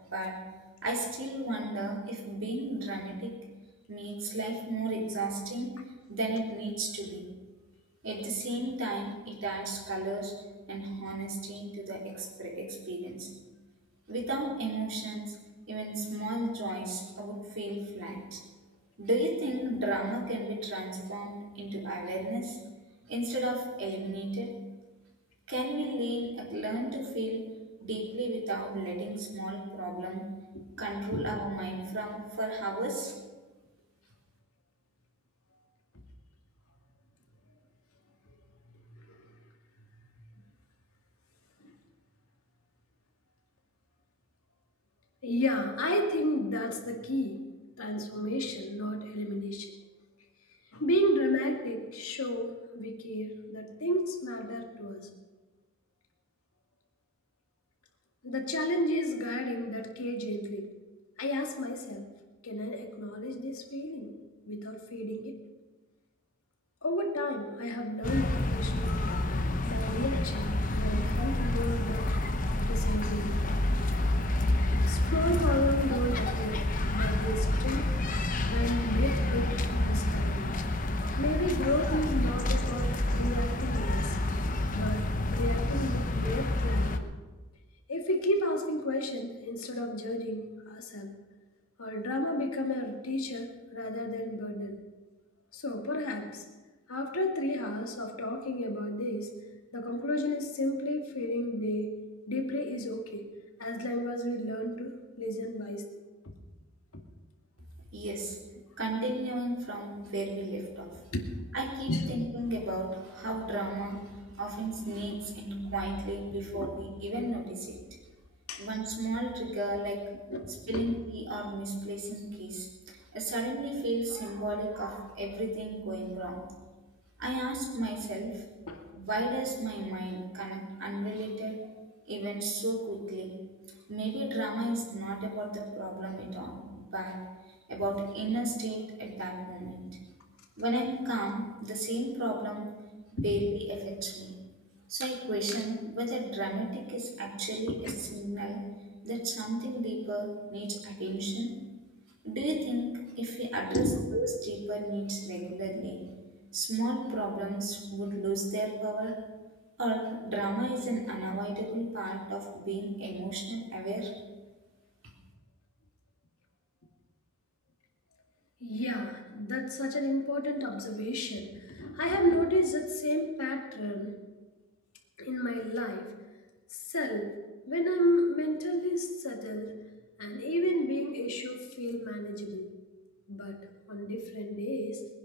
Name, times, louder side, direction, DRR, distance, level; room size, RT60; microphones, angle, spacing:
voice 1, 0.8-3.3 3.9-5.7 6.1-7.3 8.0-10.3 10.7-13.3 14.1-15.4 15.7-18.4 19.0-22.6 23.1-24.5 25.5-27.4 27.8-30.3 30.8-33.1 107.9-108.4 108.8-110.9 111.5-117.7 118.6-120.0 120.7-126.5 127.2-128.4 128.9-131.6 132.1-133.4 133.9-137.2 137.7-140.0 140.6-142.6 143.1-144.3 144.9-148.6 149.0-151.5 152.2-156.1 156.5-159.1 159.8-164.1, right 1 dB, 60° right, -1 dB, 3.7 m, -34 dB
voice 2, 45.2-47.4 47.8-49.7 50.7-55.0 58.2-60.7 61.2-62.1 62.4-64.1 64.5-65.4 66.8-69.0 69.6-72.1 72.5-73.4 74.9-77.9 78.4-80.5 81.1-84.2 84.7-87.1 87.9-91.1 91.8-94.8 95.5-96.4 96.9-99.3 99.7-102.0 102.3-103.2 103.6-105.9 106.2-106.3 111.1-111.3 111.9-112.0 116.5-116.7 118.5-118.7 120.3-120.8 128.7-128.8 147.7-147.8 153.7-154.0 168.6-174.2 175.2-176.1 176.7-177.3 177.7-179.7 180.2-182.7 183.3-183.6 183.9-185.0, left 1 dB, 80° left, 2 dB, 2.2 m, -32 dB
sound 1, 68.0-87.0, left 1 dB, 35° left, 0.9 m, -29 dB
22.0 x 10.5 x 5.4 m, 1.2 s
head